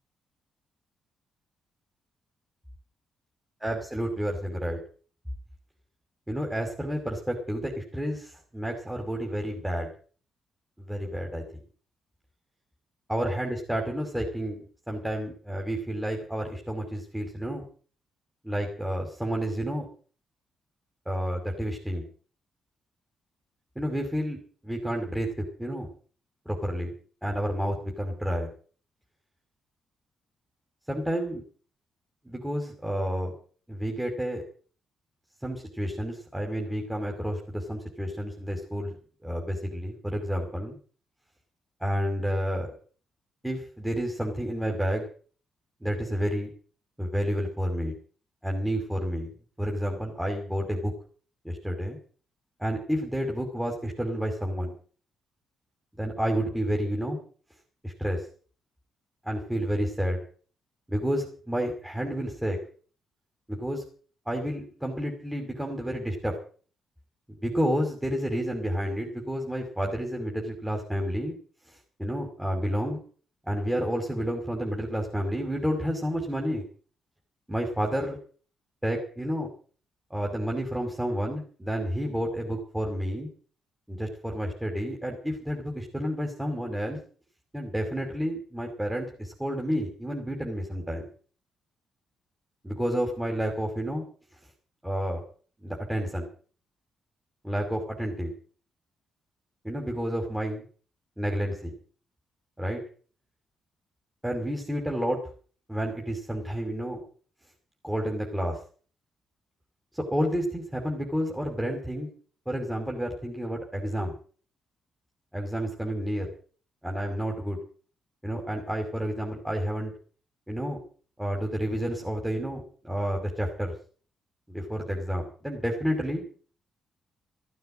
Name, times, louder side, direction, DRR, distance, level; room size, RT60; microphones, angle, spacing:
voice 1, 3.6-4.8 6.3-9.9 10.8-11.4 13.1-17.6 18.4-19.9 21.1-22.1 23.8-24.4 24.6-25.3 25.6-25.9 26.5-26.9 27.2-28.5 30.9-31.4 32.3-33.3 33.7-34.4 35.4-38.9 39.2-40.8 41.8-42.7 43.4-45.0 45.8-46.5 47.0-47.9 48.4-49.3 49.6-50.9 51.4-52.0 52.6-54.7 56.0-57.2 57.8-58.2 59.2-60.2 60.9-62.6 63.5-63.8 64.3-66.4 67.4-71.3 72.0-73.0 73.5-76.7 77.5-78.2 78.8-79.5 80.1-83.3 83.9-87.0 87.5-91.1 92.6-94.0 94.8-95.2 95.6-96.3 97.4-98.3 99.6-100.6 101.2-101.7 102.6-102.8 104.2-105.2 105.7-107.0 107.8-108.6 109.9-112.1 112.5-114.1 115.3-116.3 116.8-117.6 118.2-119.9 120.5-120.8 121.2-123.7 124.5-126.2, equal, 5° right, 1 dB, 5.5 m, -30 dB
15.5 x 9.5 x 9.0 m, 0.43 s
cardioid pair, 70°, 0 cm